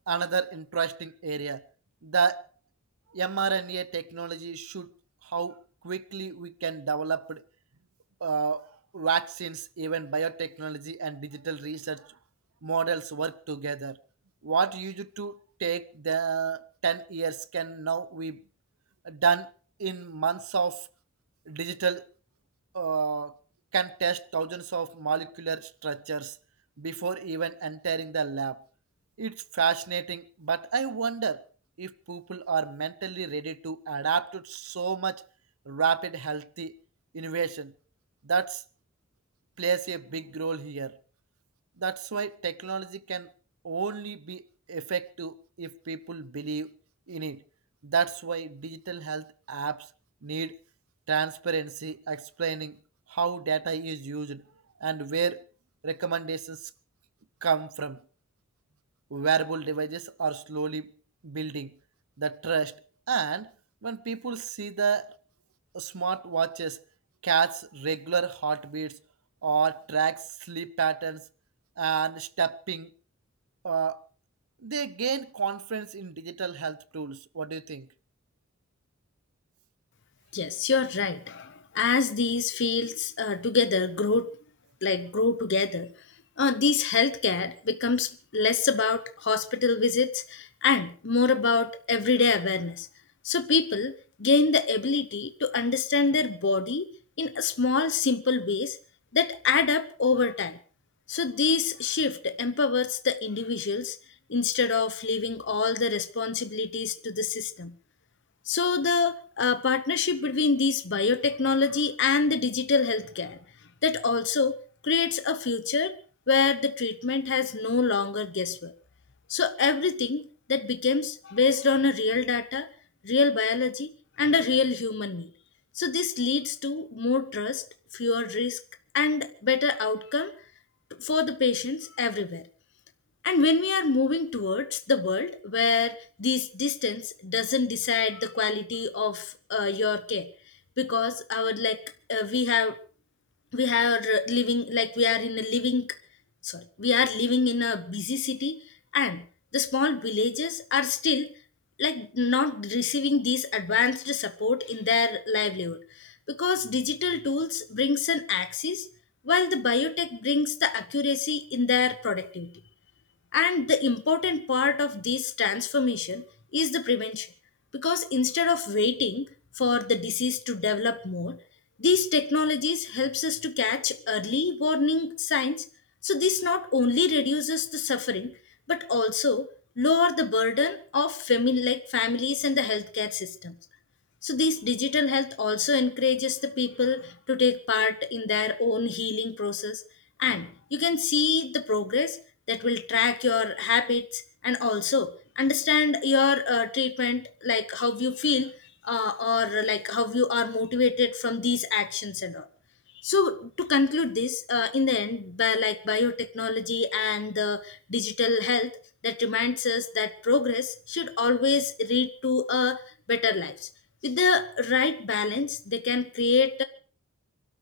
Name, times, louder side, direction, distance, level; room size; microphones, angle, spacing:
voice 1, 0.1-1.6 2.0-2.4 3.1-4.9 5.3-5.6 5.8-7.4 8.2-8.7 8.9-12.0 12.6-14.0 14.4-15.3 15.6-18.4 19.0-19.5 19.8-20.8 21.5-22.0 22.7-23.3 23.7-26.3 26.8-28.6 29.2-31.4 31.8-35.2 35.7-36.7 37.1-37.7 38.2-38.6 39.6-40.9 41.8-43.3 43.6-44.4 44.7-46.7 47.1-47.4 47.8-49.8 50.2-50.6 51.1-52.8 53.1-54.4 54.8-55.4 55.8-56.6 57.4-58.0 59.1-60.9 61.2-61.7 62.2-62.7 63.1-63.5 63.8-65.1 65.7-66.8 67.2-69.0 69.4-71.2 71.8-72.9 73.6-74.0 74.6-77.9, right 6 dB, 85° right, 0.8 m, -29 dB
voice 2, 80.3-84.3 84.8-85.9 86.4-92.9 93.2-93.9 94.2-96.9 97.2-98.8 99.1-100.6 101.1-104.0 104.3-107.7 108.5-113.4 113.8-114.6 114.8-115.9 116.3-118.7 119.3-122.7 123.0-123.9 124.2-125.3 125.7-127.6 127.9-128.6 128.9-130.3 131.0-132.5 133.2-140.3 140.8-141.8 142.1-142.8 143.5-146.0 146.4-148.6 148.9-149.3 149.5-151.3 151.8-158.9 159.2-162.5 163.3-166.2 166.5-167.3 167.7-169.3 169.6-171.4 171.8-175.6 176.0-178.3 178.7-179.5 179.8-183.6 184.2-189.8 190.2-192.2 192.5-198.5 198.8-202.5 203.0-208.7 209.0-212.8 213.1-213.7 214.0-216.6, left 4 dB, 55° left, 0.9 m, -25 dB
23.5 x 12.5 x 4.9 m
head